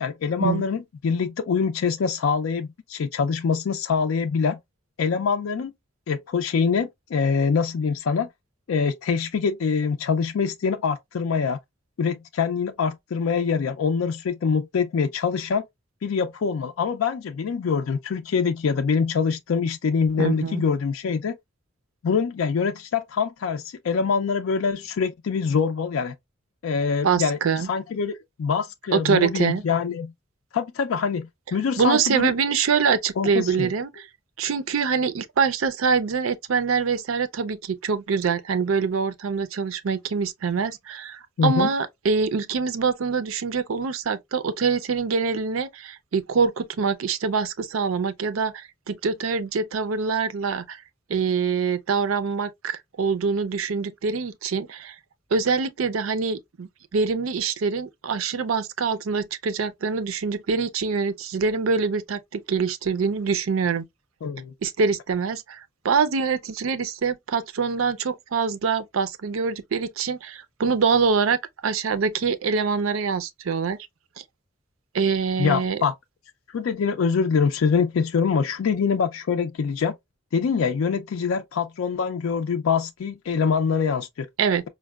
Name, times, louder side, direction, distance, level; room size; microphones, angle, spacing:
voice 1, 0.0-4.6 5.0-5.7 6.1-8.3 8.7-11.6 12.0-15.6 16.0-21.4 22.0-26.1 26.6-27.4 27.7-30.1 30.5-32.3 33.2-33.7 41.4-41.7 64.2-64.5 75.4-75.9 76.5-79.9 80.3-84.3, left 5 dB, 80° left, 0.4 m, -24 dB
voice 2, 20.2-20.6 27.0-27.7 28.9-29.6 31.8-34.1 34.4-50.8 51.1-55.0 55.3-63.8 64.6-73.8 74.9-75.8 84.4-84.6, right 5 dB, 85° right, 0.5 m, -24 dB
4.5 x 2.1 x 2.3 m
head